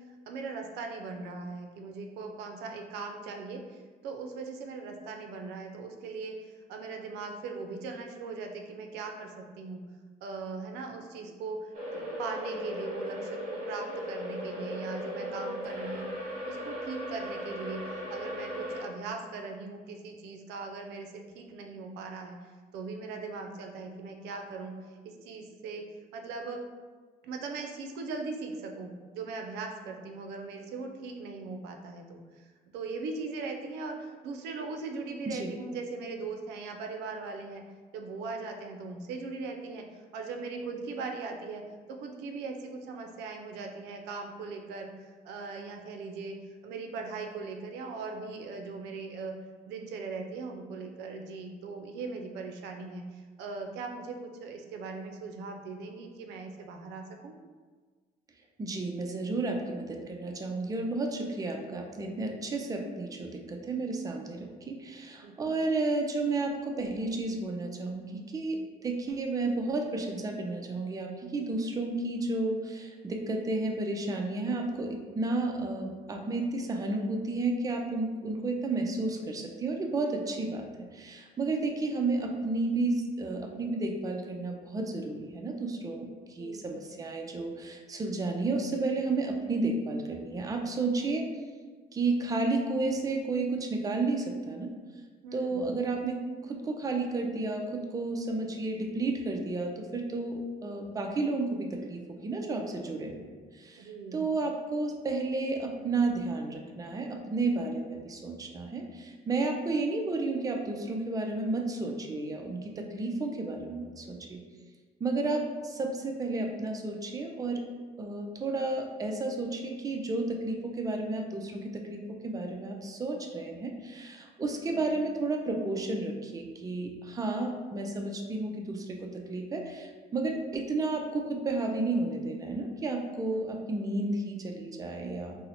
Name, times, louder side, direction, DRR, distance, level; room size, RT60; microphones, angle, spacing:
voice 1, 0.3-3.8 4.0-9.8 10.2-16.1 16.5-17.8 18.1-22.4 22.7-24.8 25.0-25.8 26.1-26.6 27.2-32.2 32.7-37.6 37.9-39.8 40.1-41.6 41.9-44.9 45.2-46.4 46.6-49.3 49.7-57.3 65.2-65.5 86.4-86.7 95.2-95.7 103.8-104.2 124.6-124.9 133.3-133.5, right 4 dB, 85° right, 3 dB, 0.4 m, -39 dB
sound 1, 11.7-18.8, equal, 55° right, 1.0 m, -37 dB
voice 2, 58.6-91.2 91.9-94.7 95.3-103.3 103.5-114.4 115.0-117.6 118.0-135.4, right 2 dB, 20° right, 2 dB, 0.4 m, -32 dB
2.8 x 2.0 x 4.0 m, 1.4 s
cardioid pair, 110°, 17 cm